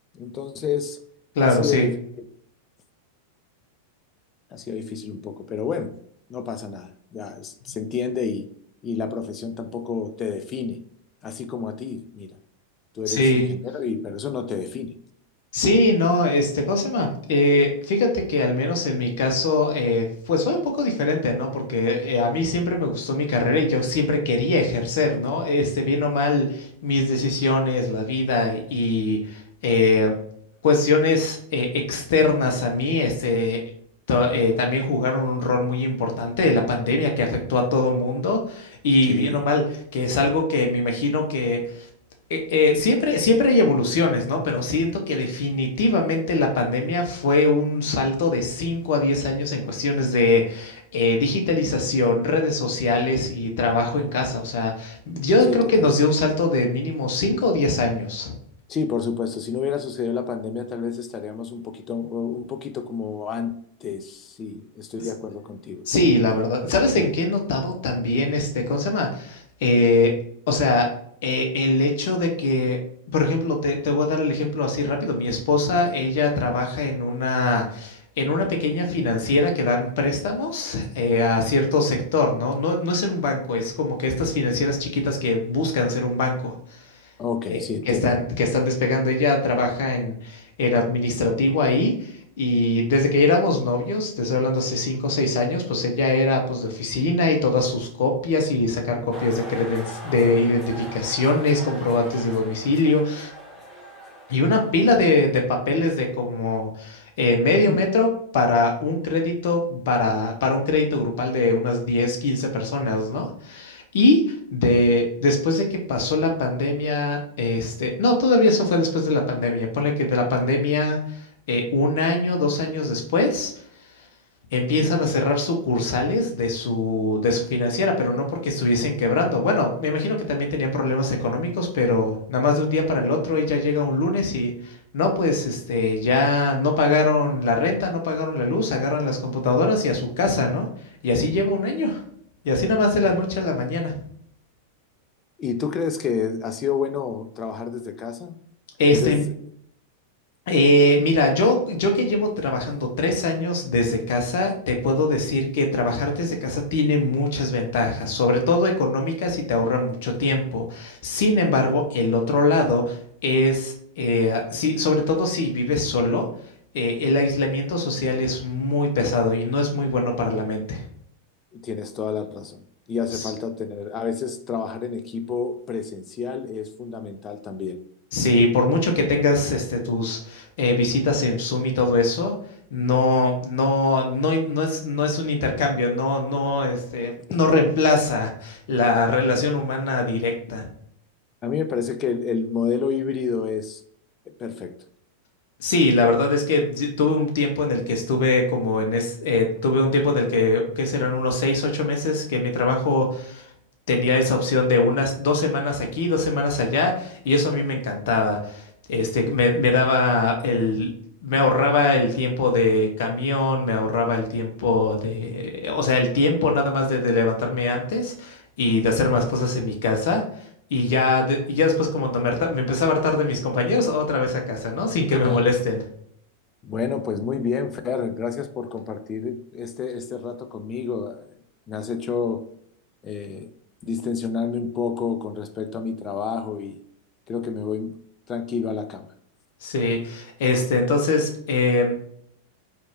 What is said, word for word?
Entonces, ha Claro, sido sí. difícil, ha sido difícil un poco, pero bueno, no pasa nada, ya es- se entiende y, y la profesión tampoco te define, así como a ti, mira, tú eres Sí, ingeniero y pero eso no te define. sí, no, este, ¿cómo se llama? Eh, fíjate que al menos en mi caso, eh, pues fue un poco diferente, ¿no? Porque eh, a mí siempre me gustó mi carrera y yo siempre quería ejercer, ¿no? Este, bien o mal, mis decisiones, la vida y eh, cuestiones eh, externas a mí, este, to- eh, también jugaron un rol muy importante. La pandemia que afectó a todo el mundo y bien o Sí, mal, que es algo que me imagino que eh, eh, siempre, siempre hay evoluciones, ¿no? Pero siento que definitivamente la pandemia fue un salto de cinco a diez años en cuestiones de eh, digitalización, redes sociales y trabajo en casa. O sea, yo creo sí, que nos dio un salto de mínimo cinco o diez años. sí, por supuesto, si no hubiera sucedido la pandemia tal vez estaríamos un poquito, un poquito como antes, sí, estoy de acuerdo contigo. Sí, la verdad. ¿Sabes en qué he notado también este, ¿cómo se llama? Eh, o sea, eh, el hecho de que, por ejemplo, te, te voy a dar el ejemplo así rápido. Mi esposa, ella trabaja en una, en una pequeña financiera que dan préstamos eh, a cierto sector, ¿no? No, no es un banco, es como que estas financieras chiquitas que buscan ser un banco Ok, sí, eh, que entiendo. están, que están despegando. Ella trabaja en el administrativo ahí y desde que éramos novios, te estoy hablando hace cinco o seis años, pues ella era pues de oficina y todas sus copias y sacar copias de, creden- de identificaciones, comprobantes de domicilio y una pila de, de papeles de como eh, medio metro para un crédito, para, para un crédito grupal de unas diez quince personas, ¿no? Y de, después de que pasó la pandemia, este, no, todavía eso fue después de la pandemia. Ponle que de la pandemia, eh, un año, dos años después, empiezan a cerrar sucursales de su, de su financiera, pero no porque estuviesen quebrando. Bueno, me imagino que también tenían problemas económicos, pero nada más de un día para el otro, ella llega un lunes y no, pues este, ya no pagaron la renta, no pagaron la luz, agarran las computadoras y a su casa, ¿no? Y así lleva un año. Y así nada más de la noche a la mañana. ¿Y tú crees que ha sido bueno trabajar desde casa? Eres, Este, Eh, mira, yo, yo que llevo trabajando tres años desde casa, te puedo decir que trabajar desde casa tiene muchas ventajas, sobre todo económicas y te ahorra mucho tiempo. Sin embargo, el otro lado es, eh, sí, sobre todo si vives solo, eh, el aislamiento social es muy pesado y no es muy bueno para la mente. tienes toda la razón. Y hace falta tener, a veces trabajar en equipo presencial es fundamental también. Sí, por mucho que tengas este, tus eh, visitas en Zoom y todo eso, no, no, no, no es, no es un intercambio, no, no, este, no reemplaza la relación humana directa. A mí me parece que el, el modelo híbrido es perfecto. Sí, la verdad es que sí, tuve un tiempo en el que estuve como en es, eh, tuve un tiempo en el que, que serán unos seis, ocho meses que mi trabajo tenía esa opción de unas dos semanas aquí, dos semanas allá, y eso a mí me encantaba. Este, me, me daba el, me ahorraba el tiempo de camión, me ahorraba el tiempo de, o sea, el tiempo nada más de, de levantarme antes y de hacer más cosas en mi casa. Y ya, de- y ya después como me, harta- me empezaba a hartar de mis compañeros, otra vez a casa, ¿no? Sin que me molesten. Bueno, pues muy bien, Fer. Gracias por compartir este, este rato conmigo. Me has hecho eh, distensionarme un poco con respecto a mi trabajo y creo que me voy tranquilo a la cama. Sí, este, entonces, eh,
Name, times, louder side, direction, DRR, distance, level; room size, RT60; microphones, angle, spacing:
voice 1, 0.1-1.0 1.4-1.9 4.5-5.9 6.3-8.5 8.8-10.8 11.2-12.3 12.9-14.9 39.0-39.4 55.5-55.9 58.7-63.5 63.8-65.8 87.2-88.1 107.7-107.8 145.4-148.4 148.9-149.2 171.5-177.8 187.2-187.3 191.4-193.8 194.4-194.7 225.2-225.5 226.6-231.3 231.7-232.4 233.0-233.5 233.8-236.8 237.3-237.9 238.3-239.1, left 6 dB, 30° left, 9 dB, 0.6 m, -29 dB
voice 2, 1.3-1.9 13.1-13.5 15.5-30.1 30.6-33.6 34.1-39.6 39.9-41.9 42.3-58.4 65.9-70.1 70.5-70.9 71.2-72.8 73.1-86.8 87.5-87.6 87.9-92.1 92.4-103.3 104.3-108.1 108.3-123.5 124.5-140.7 141.0-142.0 142.4-144.0 148.8-149.3 150.5-166.3 166.7-170.8 173.1-173.3 178.1-182.3 182.7-190.7 195.6-203.5 203.9-210.9 211.2-220.2 220.7-225.8 239.6-242.1, left 2 dB, 65° left, 3 dB, 1.3 m, -22 dB
sound 1, 99.1-105.4, right 1 dB, 5° left, 1.5 m, -40 dB
4.5 x 3.5 x 3.0 m, 0.65 s
hypercardioid pair, 105°, 0 cm